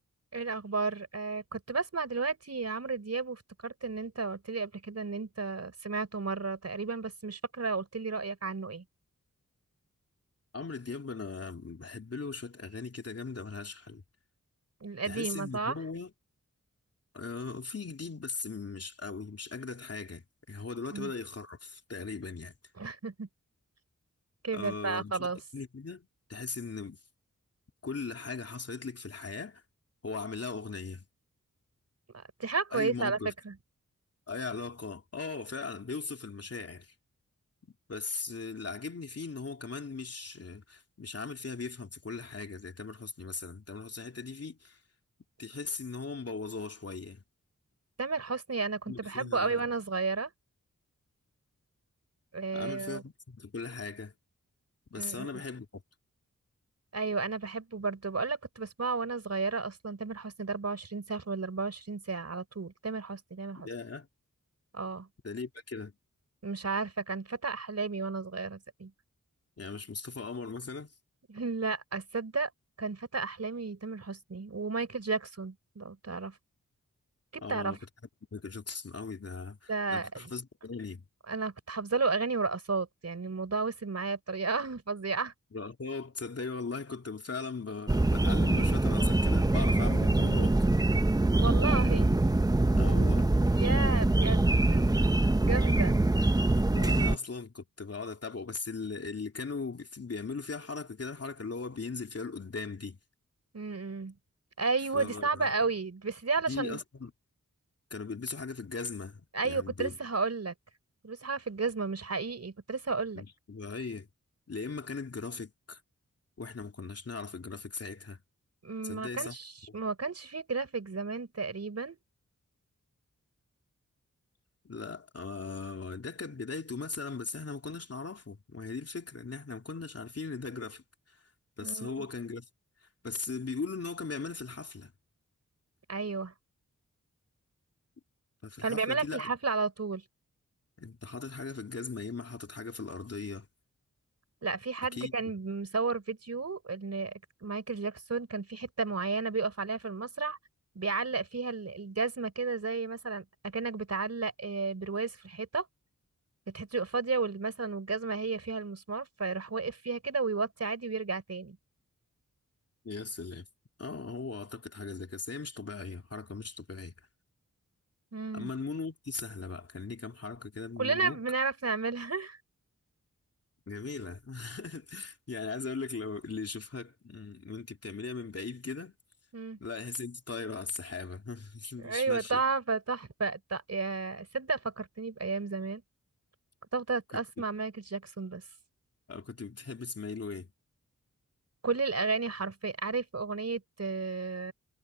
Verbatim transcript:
ايه الاخبار؟ آه كنت بسمع دلوقتي عمرو دياب، وافتكرت ان انت قلت لي قبل كده ان انت سمعته مرة تقريبا، بس مش فاكرة قلت لي رأيك عنه ايه. عمرو دياب انا بحب له شويه اغاني كده جامده ملهاش حل. تحس القديمة ان صح؟ هو آه، في جديد بس مش قوي، مش اجدد حاجه يعني. هو دلوقتي مم. بدأ يخرف تقريبا يعني. كبر بقى آه شويه خلاص. اغاني كده تحس ان كل حاجه حصلت لك في الحياه هو عامل لها اغنيه. دي حاجة اي كويسة على موقف، فكرة. اي علاقه، اه فعلا بيوصف المشاعر. بس اللي عاجبني فيه ان هو كمان مش مش عامل فيها بيفهم في كل حاجه زي تامر حسني مثلا. تامر حسني الحته دي فيه تحس ان هو مبوظاه شويه. تامر حسني انا كنت عامل بحبه قوي فيها وانا صغيرة. عامل فيها آه في كل حاجة، بس أنا م- بحبه برضه. ايوه انا بحبه برضو، بقولك كنت بسمعه وانا صغيرة. اصلا تامر حسني ده اربعة وعشرين ساعة ولا اربعة وعشرين ساعة على طول تامر حسني تامر حسني. ده اه. ده ليه بقى كده؟ مش عارفة، كان فتى احلامي وانا صغيرة تقريبا. يعني مش مصطفى قمر مثلا؟ لا اصدق، كان فتى احلامي تامر حسني ومايكل جاكسون لو تعرف. اكيد اه أنا تعرف. كنت بحب مايكل جاكسون قوي ده. ده أنا ده كنت حافظ أغاني انا كنت حافظه له اغاني ورقصات، يعني الموضوع وصل معايا بطريقه فظيعه. رقصات. تصدقي والله كنت فعلا ب... بتعلم له شوية رقصات كده، بعرف أعمل رقصات. والله. اه والله. يا بجد جامده. أنا أصلا كنت بقعد أتابعه، بس اللي, اللي كانوا بي- بيعملوا فيها حركة كده، الحركة اللي هو بينزل فيها لقدام دي. امم ايوه دي صعبه فدي قوي، بس دي علشان. أصلا كانوا بيلبسوا حاجة في الجزمة ايوه يعني. كنت لسه هقول لك، كنت لسه حاجه في الجزمه مش حقيقي، كنت لسه هقول لك. مش طبيعية. لا إما كانت جرافيك واحنا ما كناش نعرف الجرافيك ساعتها. ما تصدقي صح. كانش ما كانش فيه جرافيك زمان تقريبا. لا آه ده كانت بدايته مثلا، بس احنا ما كناش نعرفه، وهي دي الفكرة ان احنا ما كناش عارفين ان ده جرافيك. بس هو مم. كان جرافيك. بس بيقولوا ان هو كان بيعمله في الحفلة. ايوه ففي كان الحفلة بيعملها دي في لا، الحفله على طول. انت حاطط حاجة في الجزمة يا اما حاطط حاجة في الأرضية. لا في حد اكيد. كان مصور فيديو ان مايكل جاكسون كان في حتة معينة بيقف عليها في المسرح، بيعلق فيها ال- الجزمة كده، زي مثلا اكنك بتعلق آه، برواز في الحيطة. كانت حتة تبقى فاضية ومثلا والجزمة هي فيها المسمار، فيروح واقف فيها كده ويوطي عادي ويرجع تاني. يا سلام. اه هو اعتقد حاجة زي كده، بس هي مش طبيعية، حركة مش طبيعية. اما مم. المون ووك دي سهلة بقى، كان ليه كام حركة كده بالمون كلنا ووك. بنعرف نعملها. جميلة. يعني عايز اقول لك لو اللي يشوفها م- وانت بتعمليها من بعيد كده، مم. لا يحس انت طايرة على السحابة. مش مش ايوه ماشية. تحفة تحفة ط- يا صدق فكرتني بأيام زمان، كنت افضل كنت اسمع مايكل جاكسون بس. أو كنت بتحب اسماعيل ايه؟ كل الأغاني حرفيا، عارف أغنية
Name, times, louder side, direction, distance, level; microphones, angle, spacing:
voice 1, 0.3-8.8 14.8-15.8 20.9-21.1 22.8-23.3 24.4-25.4 32.1-33.2 33.4-33.6 48.0-50.3 52.3-53.0 55.0-55.3 56.9-63.7 64.7-65.1 66.4-68.9 71.3-72.5 72.8-76.3 77.3-77.8 79.7-80.3 81.3-85.3 91.3-92.1 93.5-94.9 95.4-96.0 103.5-104.1 104.6-106.8 109.3-110.5 111.0-113.2 118.6-122.0 131.6-132.1 135.9-136.3 138.6-140.0 144.4-147.1 147.4-150.4 150.8-155.7 156.5-161.6 168.1-168.5 170.8-172.4 179.3-179.6 181.8-185.8 186.7-188.4 191.6-194.5, right 4 dB, 55° right, 5.5 m, -33 dB
voice 2, 10.5-14.0 15.0-16.1 17.1-22.5 24.5-25.3 25.5-27.0 27.8-29.6 30.0-31.1 32.7-33.3 34.3-36.9 37.9-44.8 45.4-47.2 48.9-49.6 52.5-54.1 54.9-55.7 63.6-64.1 65.2-65.9 69.6-70.9 77.4-77.8 78.3-81.0 85.5-90.7 92.7-93.3 96.5-103.0 104.9-105.5 106.5-107.1 107.9-110.0 113.1-114.1 114.5-115.8 116.4-118.2 118.8-119.4 124.6-130.8 131.6-132.5 133.0-134.9 138.4-139.3 140.8-143.5 144.8-145.1 162.8-163.5 163.8-166.9 168.3-171.2 173.7-178.9 179.6-182.4 187.1-187.4 189.1-190.5, left 4 dB, 50° left, 3.1 m, -39 dB
sound 1, 87.9-97.2, right 2 dB, 10° right, 0.7 m, -24 dB
wide cardioid pair, 100°, 31 cm